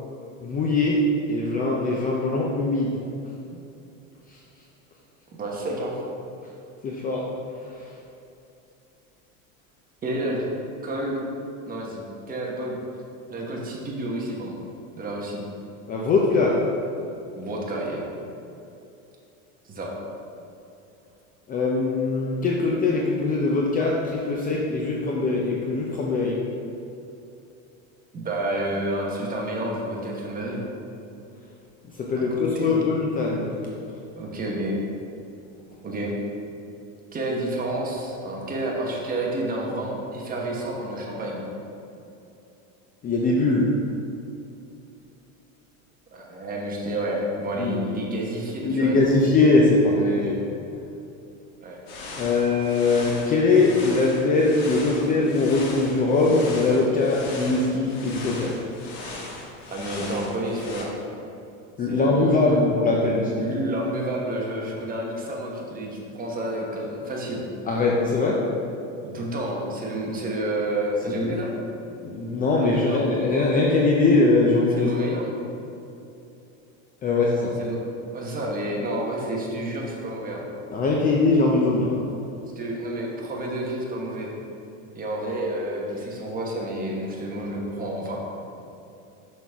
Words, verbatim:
mouillé et vin, et vin blanc humide. Bah, c'est fort. C'est fort. Quel est l'alcool? Non, vas-y. Quel est l'alcool l'alcool typique de Russie, pardon, de la Russie? La vodka. Vodka, yeah. C'est ça. Euh, quel cocktail est composé de vodka, triple sec et jus de cranberry, et jus de cranberry? Bah, euh, c'est un mélange de vodka et cranberry. Ça s'appelle le Cosmopolitan. Ok, ok. Ok. Quelle est la différence, enfin, quelle est la particularité d'un vin effervescent comme le champagne? Il y a des bulles. Ouais, mais je dis, ouais. Bon, allez, il est gazifié. Il est gazifié, c'est pas vrai. Euh, quel est l'alcool, le cocktail où on retrouve du rhum, de la vodka, du whisky et du coca? Ah, mais j'en connais celui-là. L'imbuvable, on l'appelle. L'imbuvable, je, je connais un mix ça, moi, tu, tu prends ça comme facile. Arrête, c'est vrai? Tout le temps, c'est le. C'est le. C'est le là. Non, mais genre, rien qu'à l'idée, euh, c'est le mauvais. Euh, ouais, c'est ça. C'est ouais, ça, mais non, en fait, je te jure, c'est pas mauvais. Rien qu'à l'idée, j'ai envie de vomir. Non, mais premier degré, c'est pas mauvais. Et en vrai, euh, dès que c'est son voix, ça, mais je te, moi, je le prends, enfin.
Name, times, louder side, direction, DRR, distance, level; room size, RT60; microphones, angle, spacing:
voice 1, 0.4-3.0 4.3-4.4 6.8-7.3 7.6-8.0 15.9-16.7 21.5-26.4 31.9-33.6 43.0-43.7 47.6-47.8 48.6-50.4 52.2-58.6 61.8-63.4 67.7-68.5 71.1-71.3 72.0-75.0 77.0-77.6 80.7-82.1, left 3 dB, 20° left, -2 dB, 0.5 m, -22 dB
voice 2, 5.4-6.0 10.0-10.5 10.8-11.2 11.7-12.8 13.3-14.6 14.9-15.4 17.3-18.1 19.6-19.9 28.1-30.6 32.1-32.8 34.2-34.7 35.8-36.1 37.1-41.5 46.1-49.1 51.6-51.8 59.7-60.9 61.9-62.7 62.9-63.1 63.4-67.4 69.0-71.5 72.5-73.1 74.8-75.3 77.6-77.8 78.1-80.4 82.5-84.3 84.9-88.2, right 1 dB, 20° right, -2 dB, 1.1 m, -30 dB
sound 1, 51.9-60.8, left 2 dB, 55° left, 1.4 m, -38 dB
6.1 x 6.0 x 3.5 m, 2.7 s
supercardioid pair, 130°, 40 cm